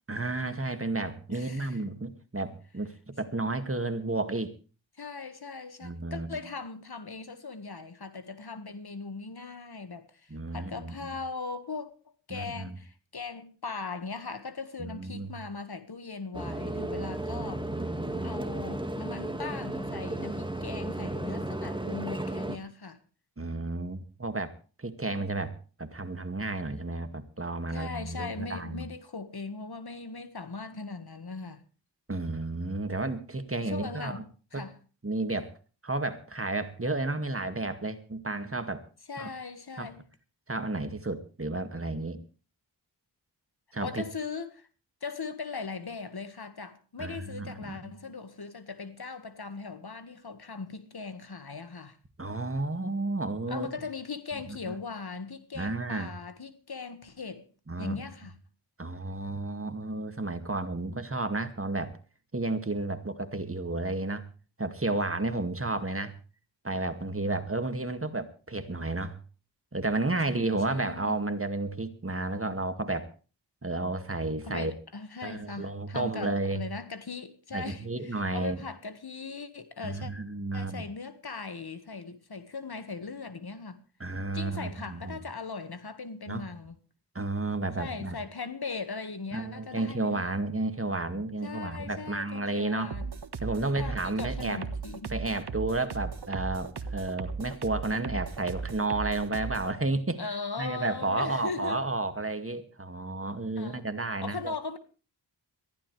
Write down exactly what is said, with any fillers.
อ่าใช่เป็นแบบมินิมัมแบบแบบน้อยเกินบวกอีกใช่ใช่ใช่อืก็เลยมทำทำเองซะส่วนใหญ่ค่ะแต่จะทำเป็นเมนูง่ายๆแบบอืผัดกะเพรามพวกแกงอืมอืมแกงป่าอย่างเงี้ยค่ะก็จะซื้ออืน้ำพริกมามมาใส่ตู้เย็นไว้ถึงเวลาก็เอาน้ำมันตั้งใส่น้ำพริกแกงใส่เนื้อสัตว์ลงไปแค่เนี้ยค่ะอืมพวกแบบพริกแกงมันจะแบบแบบทำทำง่ายหน่อยใช่ไหมครับแบบเราเอามาใช่ละลายใช่ไม่ก็ได้เนอะไม่ได้โขลกเองเพราะว่าไม่ไม่สามารถขนาดนั้นนะคะอืมแต่ว่าพริกแกงอช่ย่างนี้ก็วงหลังๆก็ค่ะมีแบบเขาแบบขายแบบเยอะเลยเนาะมีหลายแบบเลยคุณปางชอบแบบชใช่อบใช่ ชอบชอบอันไหนที่สุดหรือว่าอะไรอย่างนี้ชอบพริกอ๋อจะซื้อจะซื้อเป็นหลายๆแบบเลยค่ะจากไม่อ่ได้ซื้อจากร้านาสะดวกซื้อแต่จะเป็นเจ้าประจำแถวบ้านที่เขาทำพริกแกงขายอะค่ะอ๋อเเอามันก็ออจะมีพริกแกงเขียวหวานพริกแกอ่งป่าาพริกแกงเผ็ดอ๋อ อย่างเงี้ยค่ะอ๋อเออสมัยก่อนผมก็ชอบนะตอนแบบที่ยังกินแบบปกติอยู่อะไรอย่างเงี้ยเนาะแบบเขียวหวานเนี่ยผมชอบเลยนะไปแบบบางทีแบบเออบางทีมันก็แบบเผ็ดหน่อยเนาะเออแต่มันง่ายใช่ดีผมว่าใช่แบบเอามันจะเป็นพริกมาแล้วก็เราก็แบบเออเอาใส่ใส่เอาไปเออให้ซะลงต้มทำกับเลยอะไรนะกะทิใช่ ใส่กะทิหน่อยเอาไปผัดกะทิเอออ่ใช่าใส่เนื้อไก่ใส่ใส่เครื่องในใส่เลือดอย่างเงี้ยค่ะอ่จริงใส่าผักก็น่าจะอร่อยนะคะเป็นเป็นเนาะมัง เออแบบแบใส่บแบบ ใส่แพนเบดอะไรอย่างเงี้เออยน่าจะได้แกงเขียวหวานแกงเขียวหวานแกงใช่เขียวหวานแบบใช่มังแกงอะไรเนาะเขียวหวานแต่ผมต้องไปใช่ถามแล้วก็ไปแอบใส่น้ำกะทิไปแอบดูแล้วแบบเออเออแม่ครัวคนนั้นแอบใส่คนนอร์อะไรลงไปหรือเปล่าอะไรอย่างงี้ อ๋ น่าจะแบอบขอออกขอออกอะไรอย่างงี้อ๋อเอออ๋อน่าจะได้อ๋อนะพวกขนอก็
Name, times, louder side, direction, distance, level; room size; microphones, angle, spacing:
voice 1, 0.1-4.5 5.8-6.4 10.3-11.1 12.3-12.8 14.8-15.3 17.3-18.5 23.4-24.5 24.8-28.8 32.1-34.2 34.5-34.7 35.0-35.5 35.8-38.9 39.2-39.3 39.8-39.9 40.5-42.2 43.7-44.0 47.0-47.8 52.2-53.7 54.5-54.7 55.6-56.1 57.7-58.0 58.8-61.9 62.3-64.3 64.6-66.2 66.6-69.2 69.7-73.1 73.6-74.7 75.2-76.6 77.5-78.6 79.8-80.9 84.0-85.2 86.3-86.5 87.1-88.2 89.3-92.9 93.4-94.6 95.1-100.2 100.6-104.5, right 2 dB, 30° right, 2.2 m, -32 dB
voice 2, 1.3-1.8 5.0-11.9 12.3-17.7 18.2-23.0 27.7-31.6 33.7-34.2 34.5-34.8 39.1-40.0 43.8-44.7 45.0-52.0 53.5-57.5 57.8-58.4 70.3-71.2 74.4-80.1 80.5-83.8 84.3-86.8 87.8-90.4 91.4-93.1 93.8-95.2 100.2-101.8 103.6-103.9 104.2-104.8, left 4 dB, 60° left, 1.8 m, -39 dB
sound 1, 16.3-22.6, right 1 dB, 10° right, 1.9 m, -34 dB
sound 2, 92.9-99.7, right 4 dB, 60° right, 1.5 m, -37 dB
22.5 x 15.0 x 3.3 m
wide cardioid pair, 55°, 44 cm